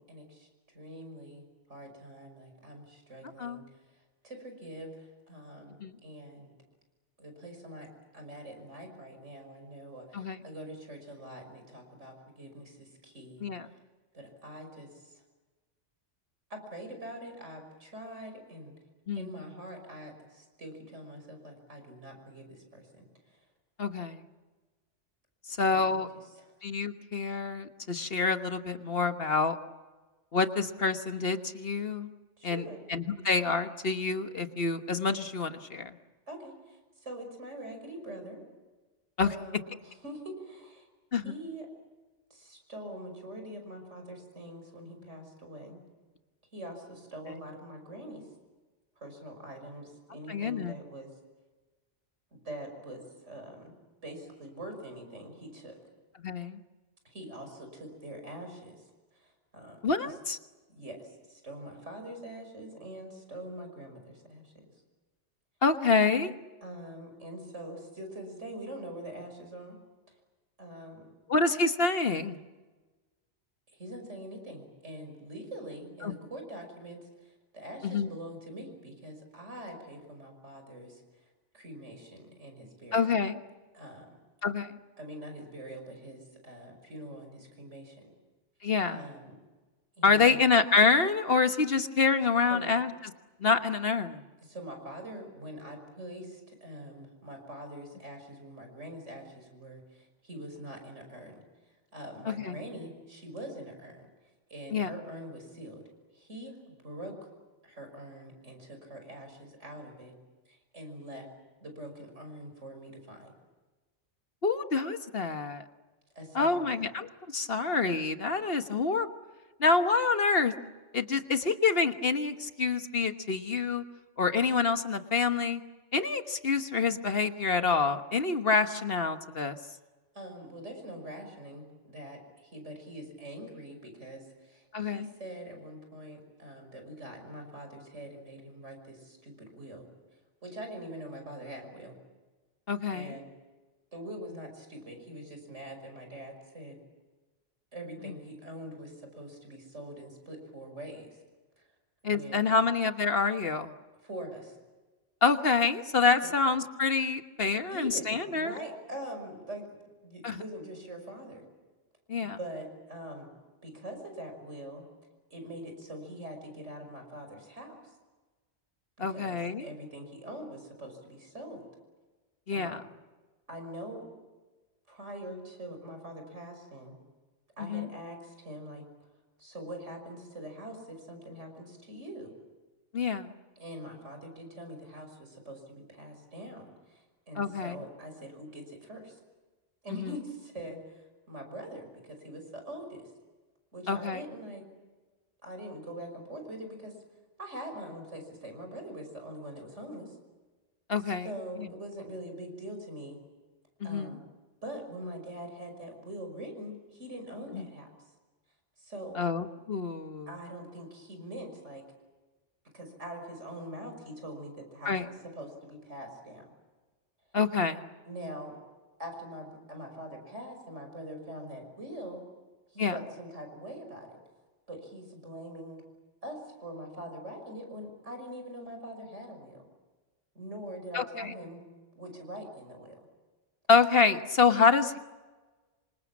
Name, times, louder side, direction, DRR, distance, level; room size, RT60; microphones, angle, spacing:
voice 1, 0.0-1.4 1.7-3.6 3.9-4.0 4.2-6.5 7.2-13.4 14.1-15.2 16.5-18.7 19.1-23.4 25.7-26.1 26.4-26.5 32.4-32.8 36.3-38.4 39.2-40.9 41.2-41.7 42.3-45.8 46.5-48.2 49.0-51.1 52.3-53.7 54.0-55.8 57.0-58.8 59.1-60.1 60.7-64.5 66.6-69.8 70.6-71.1 73.7-81.2 81.5-83.2 83.7-84.2 85.0-88.1 88.9-89.3 90.0-90.4 92.5-92.7 94.4-101.4 101.9-104.1 104.5-105.8 106.1-107.2 107.6-110.1 110.5-111.3 111.6-113.3 116.1-116.9 130.1-139.9 140.4-142.0 142.9-143.3 143.9-146.8 147.7-151.2 151.6-151.7 152.0-152.5 154.0-154.6 156.2-156.3 157.7-161.4 162.2-163.3 163.6-164.8 165.3-167.9 169.0-171.6 172.5-172.9 173.5-174.1 174.9-176.9 177.6-178.8 179.4-182.3 183.6-189.2 189.8-193.1 193.7-194.6 195.4-197.0 197.4-200.2 201.2-203.2 203.8-204.2 204.6-207.9 208.8-209.2 210.3-211.8 212.7-215.0 215.4-216.5 218.1-218.6 219.0-222.2 222.7-224.2 224.7-225.8 226.2-229.7 230.3-231.6 231.9-233.0, right 1 dB, 80° right, 4 dB, 6.3 m, -44 dB
voice 2, 23.8-24.2 25.6-26.1 26.6-29.6 30.3-32.1 32.4-36.0 39.2-39.3 41.1-41.3 47.3-47.4 50.3-50.7 56.2-56.6 59.8-60.4 65.6-66.3 71.3-72.4 76.0-76.1 77.8-78.1 82.9-83.4 84.4-84.8 88.6-89.0 90.0-93.1 93.4-94.2 102.3-102.6 104.7-104.9 114.4-115.6 116.3-119.1 119.6-120.5 120.9-123.8 124.2-125.6 125.9-129.6 134.7-135.0 142.7-143.2 148.0-148.1 152.0-153.7 155.2-158.5 160.2-160.4 162.1-162.4 169.0-169.7 172.5-172.8 177.6-177.9 182.9-183.3 187.4-187.8 189.9-190.1 193.9-194.2 200.9-201.3 201.6-201.7 203.8-204.2 207.5-207.6 209.1-210.3 214.8-215.0 217.3-217.8 222.8-223.0 230.9-231.3 233.7-235.0, left 4 dB, 55° left, 8 dB, 1.5 m, -27 dB
27.5 x 26.0 x 7.4 m, 1.3 s
omnidirectional pair, 1.2 m